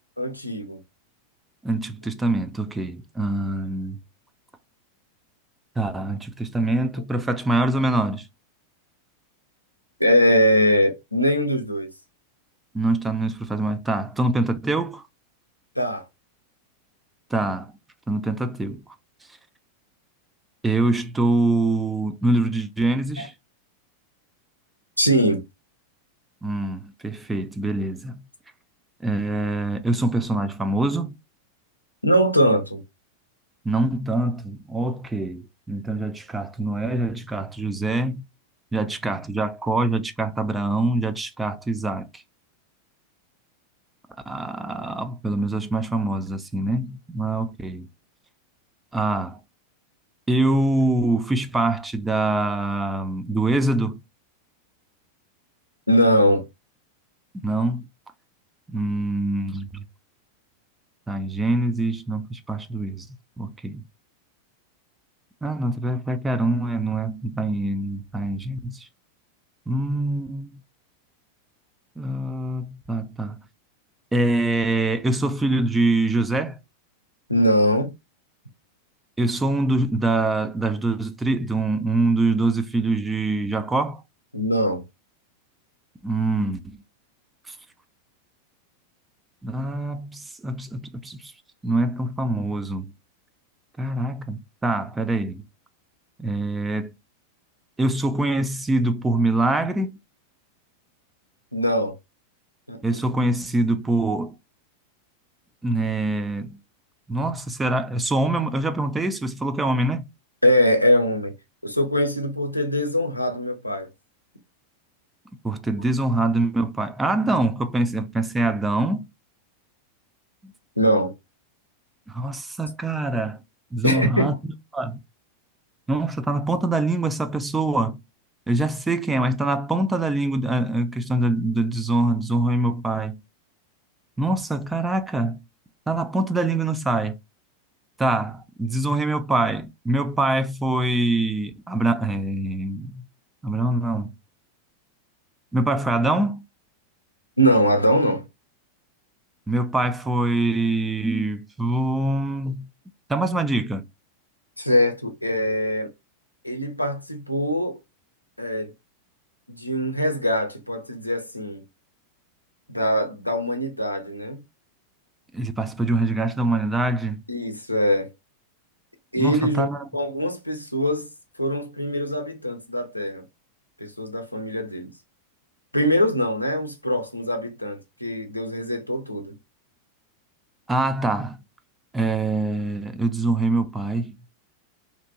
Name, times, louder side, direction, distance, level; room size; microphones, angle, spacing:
voice 1, 0.2-0.8 10.0-11.9 15.8-16.0 25.0-25.4 32.0-32.8 55.9-56.4 77.3-77.9 84.3-84.8 101.5-101.9 102.7-103.0 110.4-111.3 111.6-113.9 120.8-121.1 123.8-124.4 147.4-148.2 154.6-155.9 156.4-157.8 158.4-158.7 159.5-161.6 162.7-164.4 167.3-168.1 169.1-169.7 169.9-171.1 171.4-173.2 173.8-174.9 175.7-179.3, equal, 85° left, 0.5 m, -22 dB
voice 2, 1.6-4.0 5.8-8.3 12.7-15.0 17.3-17.7 18.1-18.8 20.6-23.3 26.4-28.2 29.0-31.1 33.6-38.2 38.7-42.2 44.3-47.9 48.9-49.4 50.3-54.0 57.4-57.8 58.7-59.8 61.1-63.1 63.4-63.8 65.4-68.9 69.7-70.6 72.0-73.4 74.1-76.6 79.2-84.0 86.0-86.8 87.5-87.6 89.4-91.3 91.6-92.9 93.8-95.4 96.2-96.9 97.8-100.0 102.8-104.3 105.6-106.6 107.1-110.1 115.4-119.1 120.4-120.5 122.1-123.4 123.7-124.4 124.7-125.0 125.9-128.0 128.5-133.2 134.2-135.4 135.9-137.2 138.0-143.1 143.4-144.1 145.5-146.4 149.5-152.7 153.1-153.8 165.3-167.2 169.2-169.8 180.7-181.4 181.9-184.1, right 2 dB, 10° right, 0.4 m, -24 dB
2.8 x 2.5 x 2.5 m
figure-of-eight pair, 90°, 0 cm